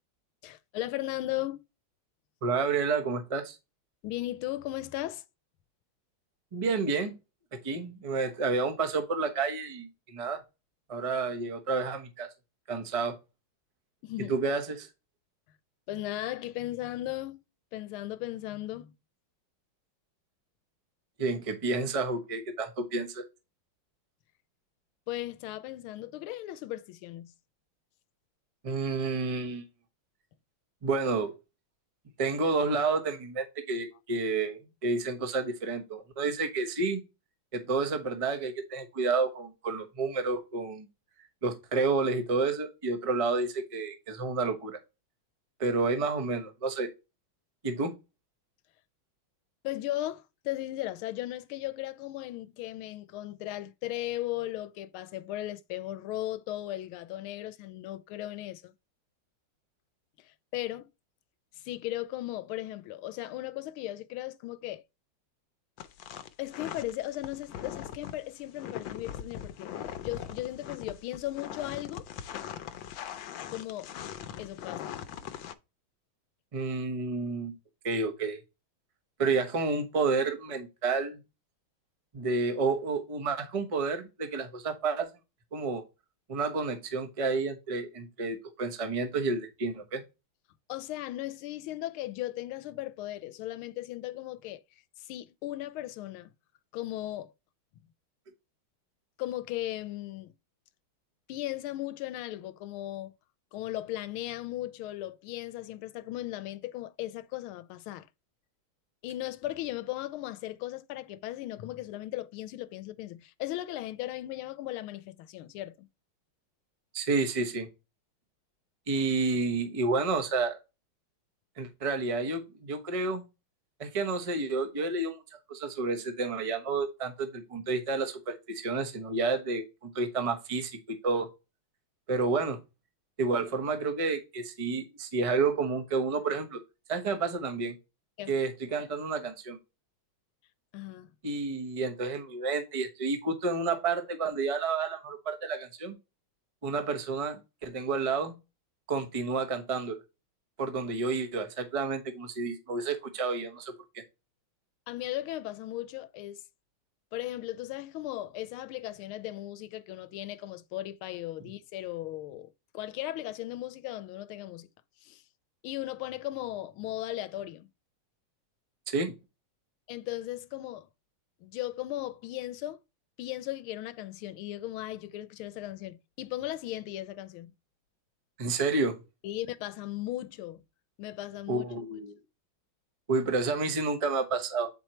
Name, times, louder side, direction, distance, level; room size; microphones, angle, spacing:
voice 1, 0.4-1.6 4.0-5.2 14.0-14.3 15.9-17.4 17.7-18.9 25.1-27.3 49.6-58.7 60.2-60.9 61.6-64.8 66.4-69.7 70.0-72.1 73.5-73.9 74.4-74.9 90.7-94.6 95.0-96.3 96.7-97.3 99.2-100.3 101.3-103.1 103.5-108.1 109.0-115.9 138.2-138.3 140.7-141.1 154.9-156.4 157.1-164.7 165.0-165.2 165.6-167.7 169.9-170.9 171.4-172.8 173.2-177.5 179.2-180.6 181.0-181.6, left 15 dB, 90° left, 1.5 m, -37 dB
voice 2, 2.4-3.6 6.5-7.2 7.5-10.4 10.9-12.3 12.7-13.2 14.3-14.9 21.2-23.2 28.6-29.6 30.8-31.3 32.2-37.0 37.5-40.9 41.4-44.8 45.6-46.9 47.6-47.9 76.5-77.5 77.8-78.4 79.2-81.2 82.1-85.1 85.5-85.8 86.3-90.0 116.9-117.7 118.9-120.6 121.6-123.2 123.8-131.3 132.1-132.6 133.2-136.6 136.9-137.7 138.3-139.6 141.2-146.0 146.6-148.3 148.9-150.0 150.6-154.0 168.9-169.1 178.4-179.0 181.5-182.2 183.1-184.7, right 4 dB, 35° right, 0.5 m, -30 dB
sound 1, 65.8-75.5, left 9 dB, 75° left, 1.3 m, -41 dB
8.2 x 4.4 x 2.9 m
omnidirectional pair, 2.3 m